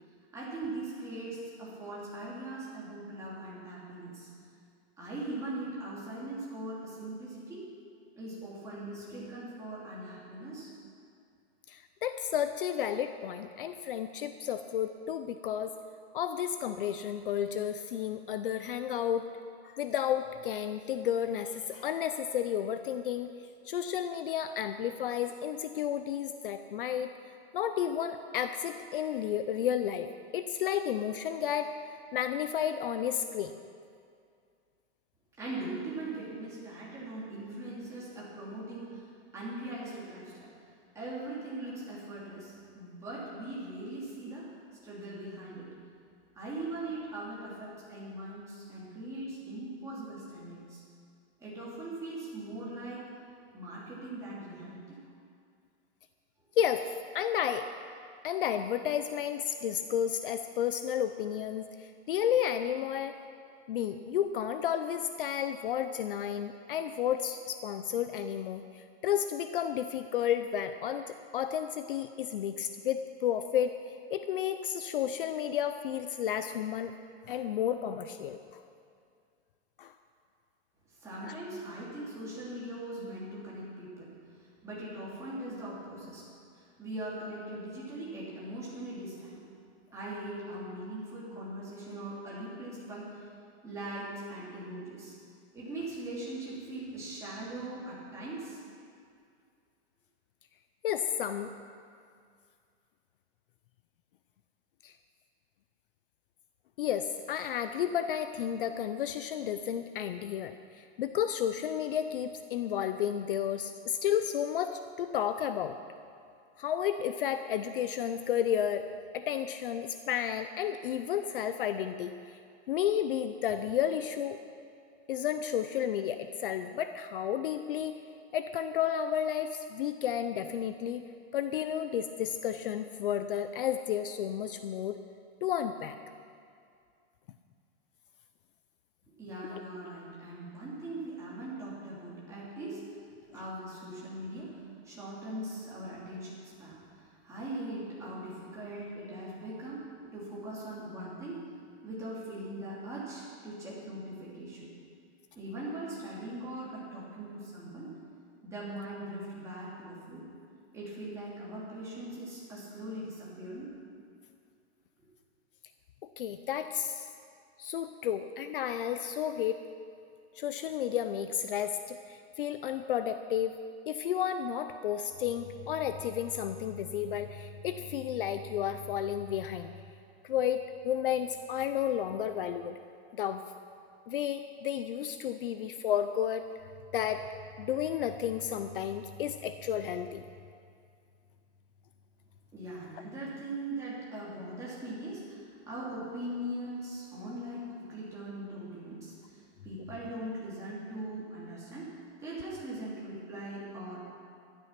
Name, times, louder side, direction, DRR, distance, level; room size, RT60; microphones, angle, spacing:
voice 1, 0.3-4.3 5.0-7.6 8.2-10.7 35.4-40.5 40.9-44.5 44.8-45.7 46.3-50.8 51.4-53.0 53.5-55.0 81.0-84.1 84.6-86.2 86.5-89.4 89.9-93.2 93.6-95.1 95.5-98.6 139.2-142.8 143.3-149.8 150.1-151.4 151.8-154.7 155.3-157.9 158.4-160.3 160.7-163.7 192.5-204.0, right 1 dB, 10° right, -7 dB, 3.0 m, -40 dB
voice 2, 11.7-15.7 16.1-19.3 19.6-23.3 23.6-27.1 27.5-31.7 32.1-33.5 56.6-56.9 57.1-57.7 58.2-63.2 63.7-76.9 77.3-78.6 79.8-79.9 81.2-81.3 100.8-101.5 104.8-104.9 106.8-115.8 116.6-118.8 119.1-122.4 122.7-124.4 125.1-128.0 128.3-131.0 131.3-135.0 135.4-136.0 139.5-139.6 166.2-167.1 167.6-169.6 170.3-173.6 173.9-179.7 180.2-182.8 183.1-183.4 184.1-186.5 186.9-187.3 187.6-190.2, left 9 dB, 55° left, 9 dB, 0.6 m, -32 dB
13.0 x 12.5 x 5.9 m, 2.3 s
supercardioid pair, 175°, 33 cm